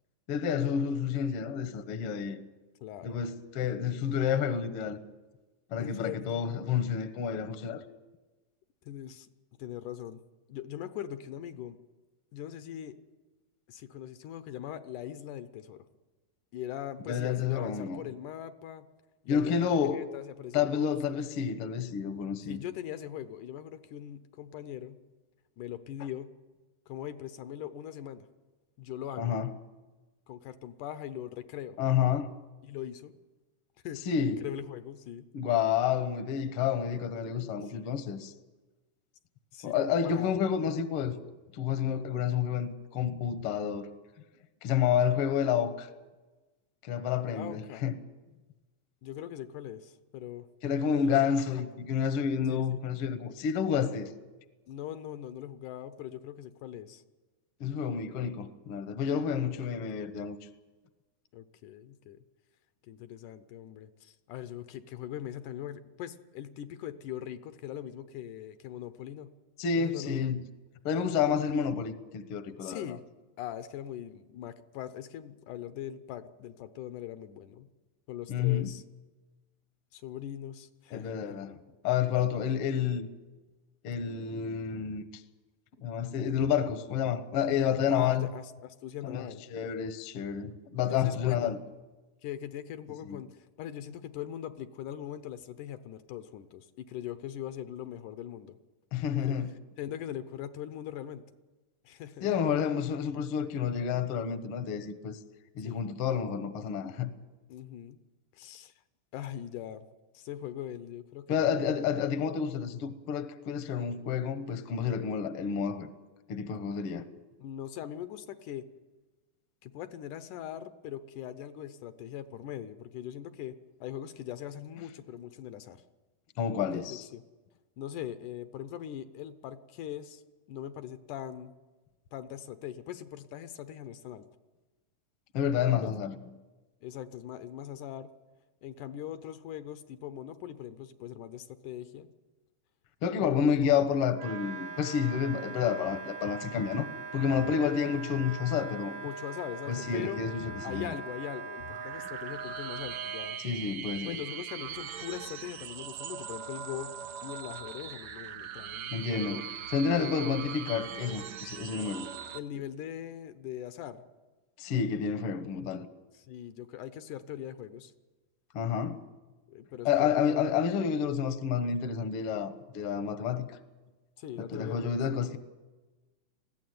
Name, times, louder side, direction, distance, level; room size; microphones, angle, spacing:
voice 1, 0.3-2.4 3.0-5.0 5.7-7.8 17.1-18.0 19.3-20.0 20.5-22.6 29.2-29.5 31.8-32.3 34.0-34.4 35.3-38.3 39.6-41.2 41.5-43.9 44.6-45.9 46.8-48.0 50.6-54.1 57.6-60.4 69.6-70.4 70.8-73.0 78.3-78.7 80.9-81.6 81.8-83.1 83.8-85.2 85.8-88.3 89.0-91.6 93.0-93.2 98.9-99.5 102.2-105.2 105.6-107.1 111.3-115.9 116.3-117.1 126.4-127.0 135.3-136.1 143.0-146.9 147.1-149.0 149.7-150.9 153.4-154.2 158.9-159.4 159.7-162.1 164.6-165.9 168.5-169.0 169.8-173.6 174.4-175.4, left 7 dB, 60° left, 1.5 m, -29 dB
voice 2, 2.8-3.2 5.8-6.4 8.9-9.3 9.6-10.2 10.5-11.8 12.3-13.0 13.7-15.8 16.5-18.9 19.2-19.6 19.8-21.0 22.5-25.0 25.6-26.3 26.9-28.3 28.8-29.3 30.3-31.8 32.6-33.2 33.8-34.1 34.4-35.3 37.7-38.0 39.5-40.3 40.7-40.8 47.2-47.8 49.0-50.5 51.0-51.3 52.7-52.8 54.7-57.0 59.7-59.9 61.3-62.2 62.9-69.3 69.8-70.3 72.6-73.0 73.4-77.7 78.1-78.8 79.9-81.4 87.9-89.4 90.9-91.6 92.2-98.6 99.2-99.4 99.8-101.3 101.9-102.3 105.6-105.8 107.5-108.0 108.3-108.7 109.1-109.9 110.1-111.9 117.4-118.7 119.6-125.8 126.6-127.2 127.8-130.2 130.5-131.5 132.1-134.3 135.8-135.9 136.8-138.1 138.6-142.1 143.2-143.5 149.0-150.2 150.6-153.4 154.1-157.0 157.2-159.4 160.0-160.3 162.3-164.0 166.1-167.9 169.5-170.4 174.2-175.0, left 11 dB, 75° left, 2.2 m, -41 dB
Wind instrument woodwind instrument, 144.1-153.4, right 5 dB, 70° right, 2.3 m, -41 dB
sound 1, 151.7-162.4, right 9 dB, 90° right, 1.2 m, -41 dB
20.5 x 15.0 x 9.4 m
omnidirectional pair, 3.7 m